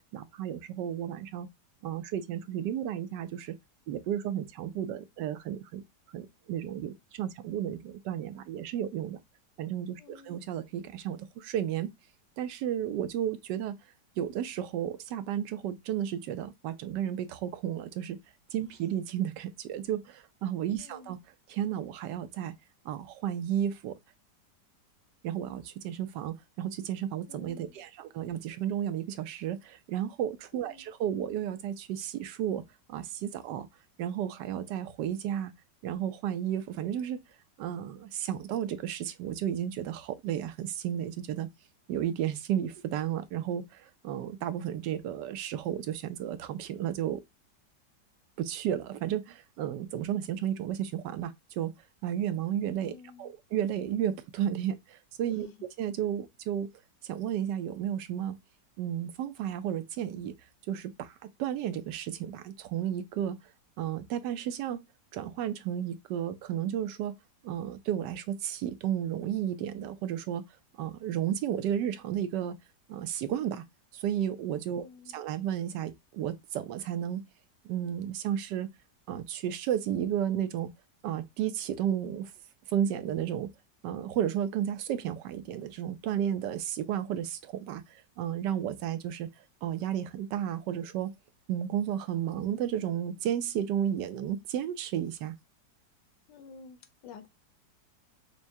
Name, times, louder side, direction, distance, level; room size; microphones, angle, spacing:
voice 1, 0.1-1.5 1.8-3.6 3.9-5.8 6.1-9.2 9.6-11.9 12.4-13.8 14.2-18.2 18.5-21.2 21.5-22.5 22.8-23.9 25.2-32.6 32.9-33.7 34.0-35.5 35.8-37.2 37.6-41.5 41.9-47.2 48.4-51.7 52.0-55.5 55.8-56.7 57.0-58.4 58.8-60.3 60.7-61.1 61.4-63.4 63.8-64.8 65.1-67.1 67.4-70.4 70.8-72.6 72.9-73.6 73.9-74.8 75.1-77.2 77.6-78.7 79.1-80.7 81.0-82.3 82.7-83.5 83.8-87.8 88.2-89.3 89.6-91.1 91.5-95.4, right 10 dB, 75° right, 1.2 m, -33 dB
voice 2, 10.0-10.4 20.8-21.2 27.3-27.8 30.5-30.9 52.8-53.3 55.4-55.5 74.8-75.2 96.3-97.3, left 5 dB, 80° left, 1.3 m, -50 dB
5.9 x 2.1 x 2.6 m
omnidirectional pair, 1.9 m